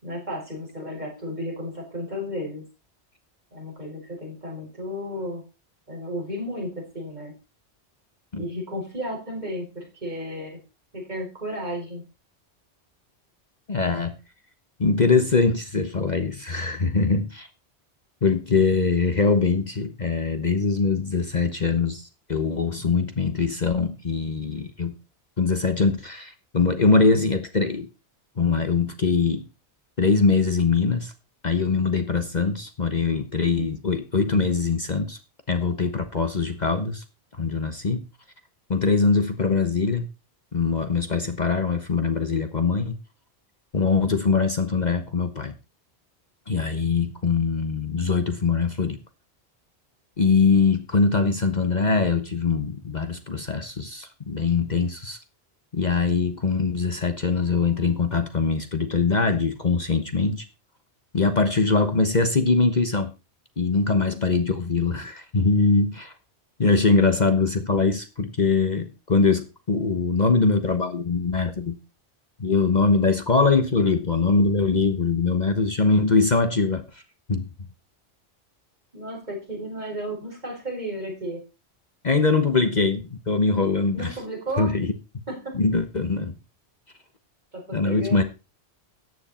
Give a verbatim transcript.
Não é fácil você largar tudo e recomeçar tantas vezes. É uma coisa que você tem que estar muito... ouvir muito, assim, né? E confiar também, porque requer coragem. É interessante você falar isso. Porque realmente, é, desde os meus dezessete anos, eu ouço muito minha intuição e eu, com dezessete anos, eu, mo- eu morei assim, até três, vamos lá, eu fiquei três meses em Minas, aí eu me mudei para Santos, morei em três, oi- oito meses em Santos, aí voltei para Poços de Caldas, onde eu nasci. Com três anos eu fui para Brasília, mo- meus pais se separaram, aí eu fui morar em Brasília com a mãe. Com onze eu fui morar em Santo André com meu pai. E aí, com dezoito eu fui morar em Floripa. E quando eu estava em Santo André, eu tive um- vários processos bem intensos. E aí, com dezessete anos, eu entrei em contato com a minha espiritualidade, conscientemente. E a partir de lá, eu comecei a seguir minha intuição. E nunca mais parei de ouvi-la. E eu achei engraçado você falar isso, porque quando eu, es- o o nome do meu trabalho, do meu método, e o nome da escola é em Floripa, o nome do meu livro, do meu método, se chama Intuição Ativa. Nossa, que demais. Eu vou buscar seu livro aqui. Ainda não publiquei, estou me enrolando para Não publicou? fazer isso. Ainda tô na, Tá tá na última postergando?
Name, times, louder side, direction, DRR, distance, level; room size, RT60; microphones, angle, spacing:
voice 1, 0.0-2.6 3.5-5.4 5.9-7.3 8.3-10.6 10.9-12.0 64.0-64.7 78.9-81.4 83.9-84.7 85.3-85.5 87.5-88.2, equal, 40° right, -1 dB, 6.1 m, -33 dB
voice 2, 13.7-14.1 14.8-17.5 18.2-24.9 25.4-27.9 28.4-29.4 30.0-31.1 31.4-35.2 35.5-37.0 37.3-38.0 38.7-40.1 40.5-43.0 43.7-45.5 46.5-49.0 50.2-55.2 55.7-60.4 61.1-63.1 63.6-66.1 66.6-71.8 72.4-77.0 77.3-77.5 82.0-84.1 84.6-84.9 85.5-86.3 87.7-88.2, left 4 dB, 40° left, 8 dB, 1.3 m, -22 dB
14.0 x 9.9 x 4.3 m, 0.30 s
omnidirectional pair, 1.1 m